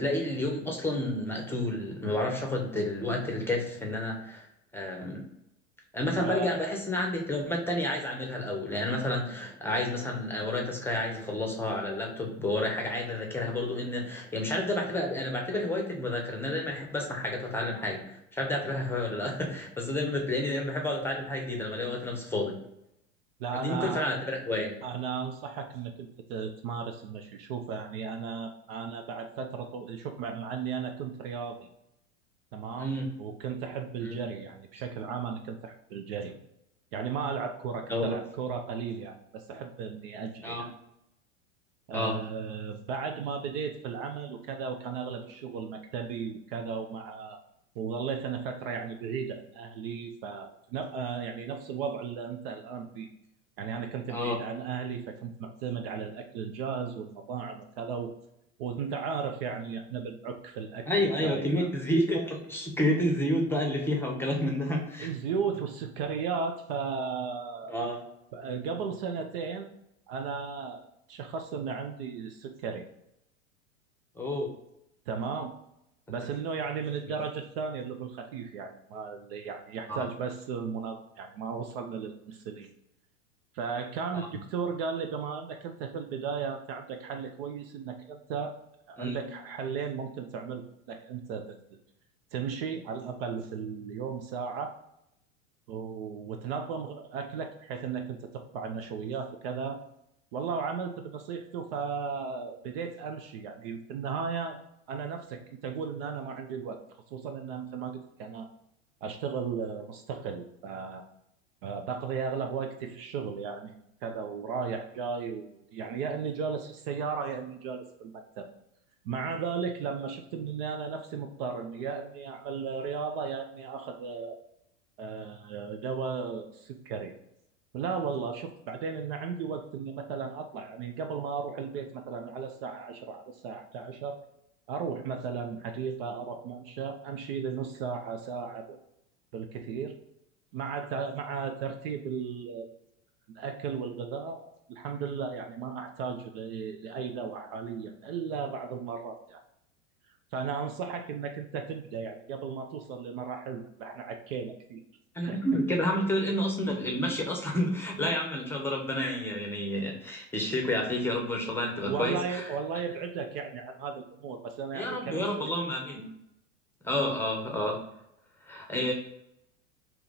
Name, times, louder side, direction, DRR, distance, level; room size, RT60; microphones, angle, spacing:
voice 1, 0.0-4.5 4.7-5.2 5.9-22.6 23.5-24.7 32.8-33.1 34.0-34.2 37.9-38.2 40.4-40.6 41.9-42.2 54.1-54.4 60.9-65.1 67.7-68.0 74.2-74.5 79.9-80.0 84.1-84.3 89.0-89.2 155.1-162.5 164.7-166.0 166.8-167.8 168.4-168.9, left 1 dB, 5° left, 1 dB, 0.8 m, -30 dB
voice 2, 6.2-6.5 23.4-24.1 24.8-31.7 32.5-36.3 36.9-40.7 41.9-47.4 47.8-53.1 53.6-58.1 58.6-61.7 65.0-67.7 68.3-69.7 70.1-72.9 75.1-75.5 76.1-82.7 83.5-88.5 88.9-91.6 92.3-94.7 95.7-99.8 100.3-104.6 104.9-106.8 107.1-108.5 109.0-111.0 111.6-118.5 119.0-124.4 125.0-127.1 127.7-134.2 134.7-138.8 139.3-140.0 140.5-142.7 143.3-149.4 150.3-154.8 155.2-155.4 156.2-156.3 161.7-165.5, right 6 dB, 45° right, 6 dB, 0.5 m, -35 dB
3.4 x 2.9 x 3.8 m, 0.80 s
figure-of-eight pair, 90°, 40 cm